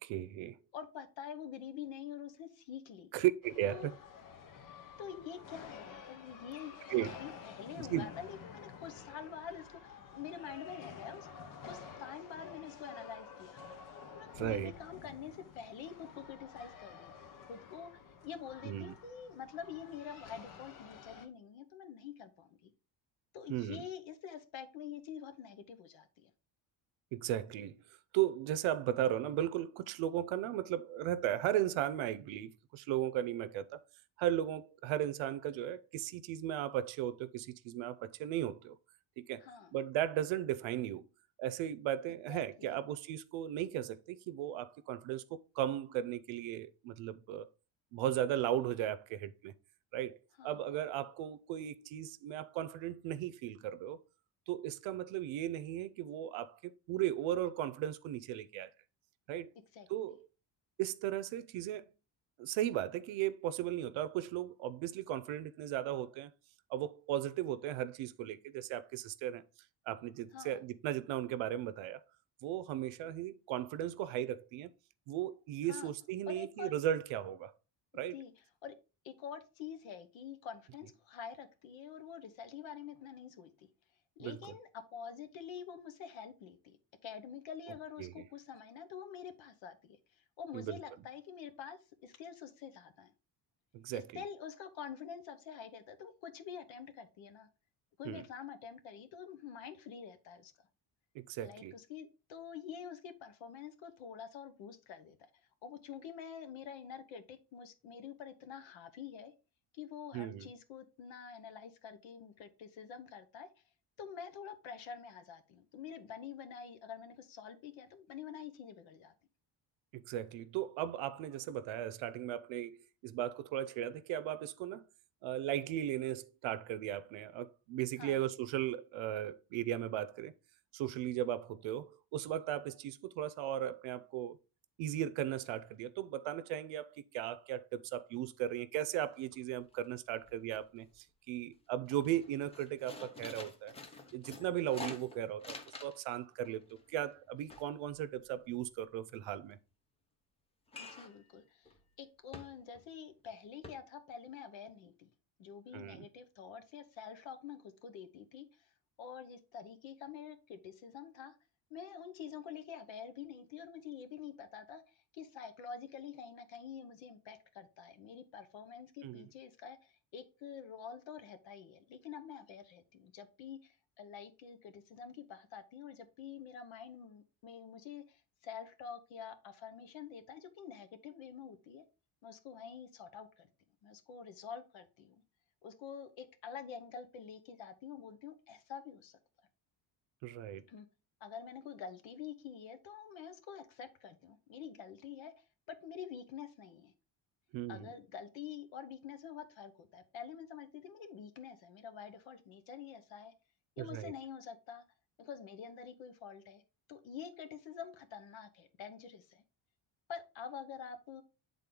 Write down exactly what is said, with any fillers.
Okay. और पता है वो गिरी भी नहीं और उसने सीख ली। ग्रेट यार। तो ये क्या है? मतलब ये ग्रेट। कभी पहले जी। हुआ था लेकिन मैंने कुछ साल बाद इसको मेरे माइंड में रह गया, उस कुछ टाइम बाद मैंने उसको एनालाइज़ किया। तो मैं कोई भी राइट। काम करने से पहले ही खुद को क्रिटिसाइज़ कर देती हूँ। खुद को ये बोल देती हूँ हुँ, कि मतलब ये मेरा बाय डिफ़ॉल्ट नेचर ही नहीं है, तो मैं नहीं कर पाऊँगी। तो हुँ। ये इस एस्पेक्ट में ये चीज़ बहुत नेगेटिव हो जाती है। एग्ज़ैक्टली। तो जैसे आप बता रहे हो ना बिल्कुल कुछ लोगों का ना मतलब रहता है, हर इंसान में आई बिलीव कुछ लोगों का नहीं मैं कहता, हर लोगों हर इंसान का जो है किसी चीज़ में आप अच्छे होते हो, किसी चीज़ में आप अच्छे नहीं होते हो, ठीक है? हाँ, but that doesn't define you. ऐसी बातें हैं कि एग्ज़ैक्टली। आप उस चीज़ को नहीं कह सकते कि वो आपके कॉन्फिडेंस को कम करने के लिए मतलब अ, बहुत ज़्यादा लाउड हो जाए आपके हेड में, राइट? अब हाँ, अगर आपको कोई एक चीज़ में आप कॉन्फिडेंट नहीं फ़ील कर रहे हो, तो इसका मतलब ये नहीं है कि वो आपके पूरे ओवरऑल कॉन्फिडेंस को नीचे लेके आ जाए, राइट? एग्ज़ैक्टली। तो इस तरह से चीज़ें सही बात है कि ये पॉसिबल नहीं होता और कुछ लोग ऑब्वियसली कॉन्फिडेंट इतने ज़्यादा होते हैं और वो पॉजिटिव होते हैं हर चीज़ को लेके, जैसे आपकी सिस्टर हैं, आपने जिनसे हाँ, जितना-जितना उनके बारे में बताया, वो हमेशा ही कॉन्फिडेंस को हाई रखती हैं। वो ये हाँ सोचती ही और नहीं है एक कि और रिज़ल्ट क्या होगा, राइट? जी, और एक और चीज़ है कि कॉन्फिडेंस जी, को हाई रखती है और वो रिज़ल्ट के बारे में इतना नहीं सोचती। बिल्कुल। लेकिन अपोज़िटली वो मुझसे हेल्प लेती है। एकेडमिकली अगर ओके, उसको कुछ समझना है तो वो मेरे पास आती है और मुझे बिल्कुल, लगता है कि मेरे पास स्किल्स उससे ज़्यादा हैं। एग्ज़ैक्टली। स्टिल उसका कॉन्फिडेंस सबसे हाई रहता है, तो वो कुछ भी अटेम्प्ट करती है ना, कोई भी हुँ, एग्ज़ाम अटेम्प्ट करी तो माइंड फ्री रहता है उसका। एग्ज़ैक्टली। लाइक उसकी तो ये उसके परफॉर्मेंस को थोड़ा-सा और बूस्ट कर देता है। और वो चूँकि मैं मेरा इनर क्रिटिक मुझ मेरे ऊपर इतना हावी है कि वो हुँ, हर हुँ, चीज़ को इतना एनालाइज़ करके क्रिटिसिज़्म करता है, तो मैं थोड़ा प्रेशर में आ जाती हूँ। तो मेरे बनी-बनाई अगर मैंने कुछ सॉल्व भी किया तो बनी-बनाई चीज़ें बिगड़ जाती हैं। एग्ज़ैक्टली। तो अब आपने जैसे बताया स्टार्टिंग में आपने इस बात को थोड़ा छेड़ा था कि अब आप इसको ना अ, लाइटली लेने स्टार्ट कर दिया आपने। अ, बेसिकली हाँ, अगर सोशल अ, एरिया में बात करें, सोशली जब आप होते हो, उस वक़्त आप इस चीज़ को थोड़ा-सा और अपने आप को ईज़ियर करना स्टार्ट कर दिया। तो बताना चाहेंगे आप कि क्या-क्या टिप्स आप यूज़ कर रही हैं? कैसे आप ये चीज़ें अब करना स्टार्ट कर दिया आपने कि अब जो भी इनर क्रिटिक आपका कह रहा होता है, जितना भी लाउडली वो कह रहा होता है, उसको आप शांत कर लेते हो? क्या अभी कौन-कौन से टिप्स आप यूज़ कर रहे हो फिलहाल में? जी बिल्कुल। एक अ, जैसे पहले क्या था, पहले मैं अवेयर नहीं थी। जो भी हुँ, नेगेटिव थॉट्स या सेल्फ टॉक मैं खुद को देती थी और जिस तरीके का मेरा क्रिटिसिज़्म था, मैं उन चीज़ों को लेके अवेयर भी नहीं थी और मुझे ये भी नहीं पता था कि साइकोलॉजिकली कहीं न कहीं ये मुझे इम्पैक्ट करता है। मेरी परफ़ॉर्मेंस के हुँ, पीछे इसका एक रोल तो रहता ही है, लेकिन अब मैं अवेयर रहती हूँ। जब भी अ, लाइक क्रिटिसिज़्म की बात आती है और जब भी मेरा माइंड में मुझे सेल्फ टॉक या अफ़र्मेशन देता है जो कि नेगेटिव वे में होती है, मैं उसको वहीं सॉर्ट आउट करती हूँ, मैं उसको रिज़ॉल्व करती हूँ। उसको एक अलग एंगल पे लेके जाती हूँ, बोलती हूँ ऐसा भी हो सकता है। राइट, हुँ, अगर मैंने कोई गलती भी की है तो मैं उसको एक्सेप्ट करती हूँ। मेरी गलती है बट मेरी वीकनेस नहीं है। हुँ, अगर गलती और वीकनेस में बहुत फ़र्क होता है। पहले मैं समझती थी मेरी वीकनेस है, मेरा बाय डिफ़ॉल्ट नेचर ही ऐसा है, ये मुझसे राइट, नहीं हो सकता बिकॉज़ मेरे अंदर ही कोई फ़ॉल्ट है। तो ये क्रिटिसिज़्म खतरनाक है, डेंजरस है। पर अब अगर आप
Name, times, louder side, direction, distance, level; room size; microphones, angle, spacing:
voice 1, 0.1-0.6 3.1-3.9 6.9-7.1 7.9-8.1 14.4-14.7 18.6-18.9 23.5-23.8 27.1-27.8 28.1-33.7 34.2-38.8 39.2-39.4 39.7-41.1 41.4-47.5 47.9-49.5 49.9-50.2 50.4-54.0 54.5-58.7 59.3-59.5 59.9-60.3 60.8-61.9 62.4-66.3 66.7-69.4 69.9-72.0 72.4-74.7 75.1-77.5 77.9-78.2 84.2-84.4 88.0-88.2 90.5-90.8 93.7-94.2 98.0-98.2 101.1-101.7 110.1-110.5 119.9-122.8 123.0-124.8 125.2-130.3 130.7-134.4 134.8-136.9 137.1-140.9 141.3-143.7 144.1-149.6 155.7-156.0 169.0-169.2 190.2-190.6 197.5-197.9 203.8-204.1, right 12 dB, 85° right, 0.7 m, -36 dB
voice 2, 0.7-3.1 3.7-3.9 5.0-11.3 11.7-13.6 14.1-17.9 18.2-22.7 23.3-26.3 39.4-39.7 42.3-42.8 50.4-50.6 59.7-59.9 70.3-70.6 75.7-75.9 76.3-76.7 78.1-78.3 78.6-78.7 79.0-83.7 84.2-86.8 87.0-93.1 93.9-97.5 98.0-100.5 101.4-105.2 105.6-109.3 109.7-113.5 114.0-119.1 128.0-128.2 150.8-155.1 155.4-158.7 159.0-161.4 161.7-181.8 182.2-183.5 183.8-185.2 185.6-189.2 190.7-190.9 191.2-195.3 195.7-196.9 197.7-203.3 203.8-204.8 205.2-206.6 206.9-209.4 210.1-211.2, left 8 dB, 75° left, 1.0 m, -47 dB
sound 1, 3.4-21.3, left 7 dB, 45° left, 0.7 m, -51 dB
sound 2, 139.0-139.1 139.3-139.9 140.1-141.0 141.4-141.5 141.9-146.2 146.4-148.9 150.7-151.2 151.6-151.8 152.3-152.9 153.2-153.3 153.6-153.7, left 3 dB, 15° left, 0.4 m, -49 dB
8.4 x 3.8 x 3.7 m
cardioid pair, 180°, 46 cm